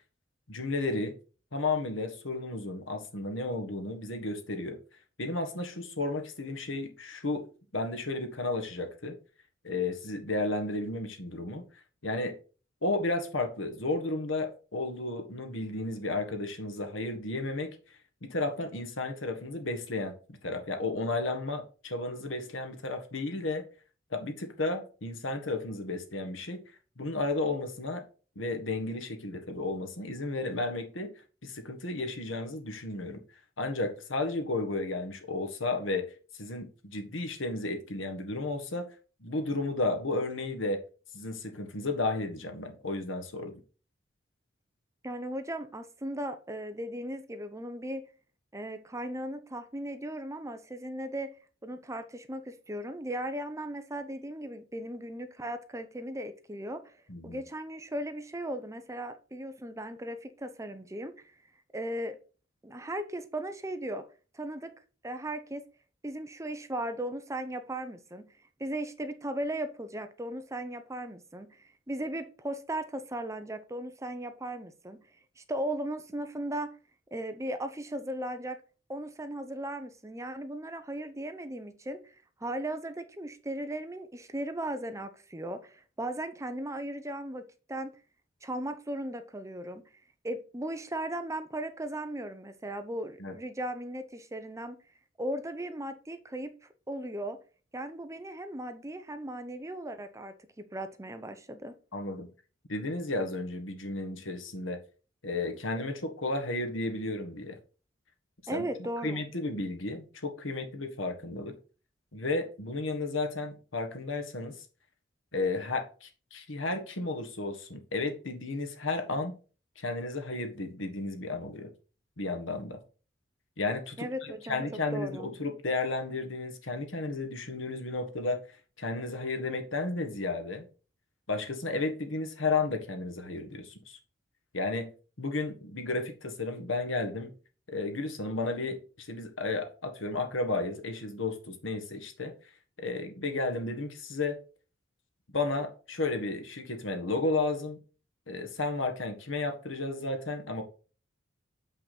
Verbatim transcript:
Cümleleri tamamıyla sorunumuzun aslında ne olduğunu bize gösteriyor. Benim aslında şu sormak istediğim şey şu, ben de şöyle bir kanal açacaktı. Ee, sizi değerlendirebilmem için durumu. Yani o biraz farklı. Zor durumda olduğunu bildiğiniz bir arkadaşınıza hayır diyememek bir taraftan insani tarafınızı besleyen bir taraf. Yani o onaylanma çabanızı besleyen bir taraf değil de ta- bir tık da insani tarafınızı besleyen bir şey. Bunun arada olmasına ve dengeli şekilde tabii olmasına izin ver vermekte bir sıkıntı yaşayacağınızı düşünmüyorum. Ancak sadece goy goya gelmiş olsa ve sizin ciddi işlerinizi etkileyen bir durum olsa bu durumu da bu örneği de sizin sıkıntınıza dahil edeceğim ben. O yüzden sordum. Yani hocam aslında e, dediğiniz gibi bunun bir e, kaynağını tahmin ediyorum ama sizinle de bunu tartışmak istiyorum. Diğer yandan mesela dediğim gibi benim günlük hayat kalitemi de etkiliyor. Hı Bu hı. geçen gün şöyle bir şey oldu. Mesela biliyorsunuz ben grafik tasarımcıyım. E, Herkes bana şey diyor. Tanıdık e, herkes bizim şu iş vardı onu sen yapar mısın? Bize işte bir tabela yapılacaktı onu sen yapar mısın? Bize bir poster tasarlanacaktı, onu sen yapar mısın? İşte oğlumun sınıfında e, bir afiş hazırlanacak, onu sen hazırlar mısın? Yani bunlara hayır diyemediğim için halihazırdaki müşterilerimin işleri bazen aksıyor. Bazen kendime ayıracağım vakitten çalmak zorunda kalıyorum. E, bu işlerden ben para kazanmıyorum mesela bu Evet. rica minnet işlerinden. Orada bir maddi kayıp oluyor. Yani bu beni hem maddi hem manevi olarak artık yıpratmaya başladı. Anladım. Dediniz ya az önce bir cümlenin içerisinde e, kendime çok kolay hayır diyebiliyorum diye. Mesela bu Evet, çok doğru. kıymetli bir bilgi, çok kıymetli bir farkındalık. Ve bunun yanında zaten farkındaysanız e, her, ki- her kim olursa olsun evet dediğiniz her an kendinize hayır de- dediğiniz bir an oluyor bir yandan da. Yani tutup Evet da hocam kendi çok kendinize doğru. oturup değerlendirdiğiniz, kendi kendinize düşündüğünüz bir noktada kendinize hayır demekten de ziyade başkasına evet dediğiniz her anda kendinize hayır diyorsunuz. Yani bugün bir grafik tasarım ben geldim. E, Gülis Hanım bana bir işte biz e, atıyorum akrabayız, eşiz, dostuz neyse işte. E, ve geldim dedim ki size bana şöyle bir şirketime logo lazım. E, sen varken kime yaptıracağız zaten ama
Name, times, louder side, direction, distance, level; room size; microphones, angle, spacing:
voice 1, 0.5-1.1 1.5-4.8 5.2-7.5 7.7-9.2 9.6-11.6 12.0-12.3 12.8-17.8 18.2-23.6 24.1-26.6 27.0-28.0 28.3-31.1 31.4-33.2 33.6-36.1 36.4-38.9 39.2-40.8 41.1-43.6 57.1-57.4 93.2-93.3 101.9-102.3 102.7-104.8 105.2-107.6 108.5-111.6 112.1-114.6 115.3-119.4 119.8-121.7 122.2-122.8 123.6-128.4 128.8-130.7 131.3-134.0 134.5-134.9 135.2-137.3 137.7-142.3 142.8-144.4 145.3-147.8 148.3-150.6, left 2 dB, 85° left, 1.6 m, -33 dB
voice 2, 45.0-48.0 48.5-51.3 51.6-57.0 57.2-61.3 61.7-62.2 62.6-64.0 64.3-64.7 65.0-65.6 66.0-68.3 68.6-75.1 75.4-76.7 77.1-78.6 78.9-82.1 82.4-87.9 88.4-89.9 90.2-94.8 95.2-96.5 96.9-97.4 97.7-101.8 108.5-109.2 124.0-124.6 124.9-125.3, right 1 dB, 15° right, 0.7 m, -37 dB
7.2 x 5.7 x 4.3 m
head